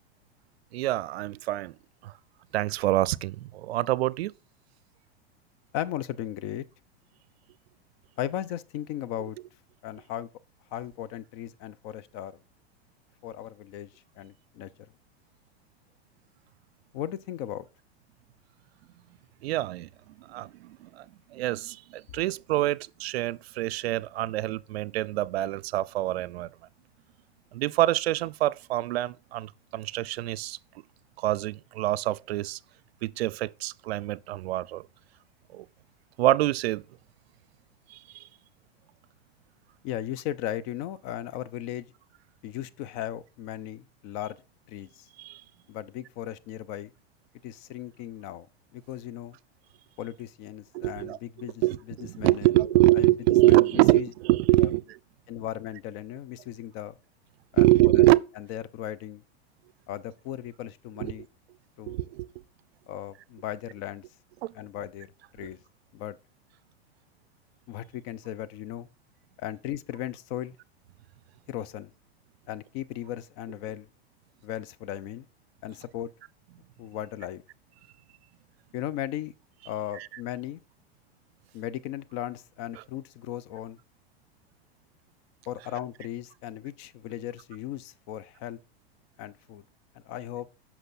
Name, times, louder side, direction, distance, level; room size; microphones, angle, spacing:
voice 1, 0.7-1.7 2.0-2.1 2.5-4.3 19.4-19.9 20.3-21.0 21.3-26.5 27.5-30.6 31.2-32.6 33.0-34.8 35.5-35.6 36.2-36.8 37.9-38.2 45.2-45.4 50.7-55.0 57.6-58.2 61.0-61.1 61.9-62.3 64.4-64.5 80.0-80.1, right 17 dB, 75° right, 0.5 m, -25 dB
voice 2, 5.7-6.6 8.2-9.4 9.8-10.3 10.7-12.3 13.2-13.9 14.2-14.7 16.9-17.6 39.8-41.9 42.4-44.4 44.7-45.1 45.7-46.9 47.4-48.5 48.7-49.4 50.0-51.6 52.2-52.5 52.9-53.1 53.4-53.7 53.9-54.1 54.6-54.7 55.3-56.9 57.5-57.7 57.9-58.1 58.4-59.2 59.9-61.3 61.8-62.0 62.9-64.0 64.5-65.1 65.3-65.6 65.9-66.2 67.7-68.9 69.4-70.5 71.5-71.9 72.5-73.9 74.4-75.3 75.6-76.1 76.8-77.4 78.7-79.3 79.6-80.6 81.5-83.8 85.5-88.6 89.2-89.6 89.9-90.5, left 12 dB, 50° left, 0.8 m, -36 dB
7.9 x 5.9 x 4.2 m
hypercardioid pair, 110°, 32 cm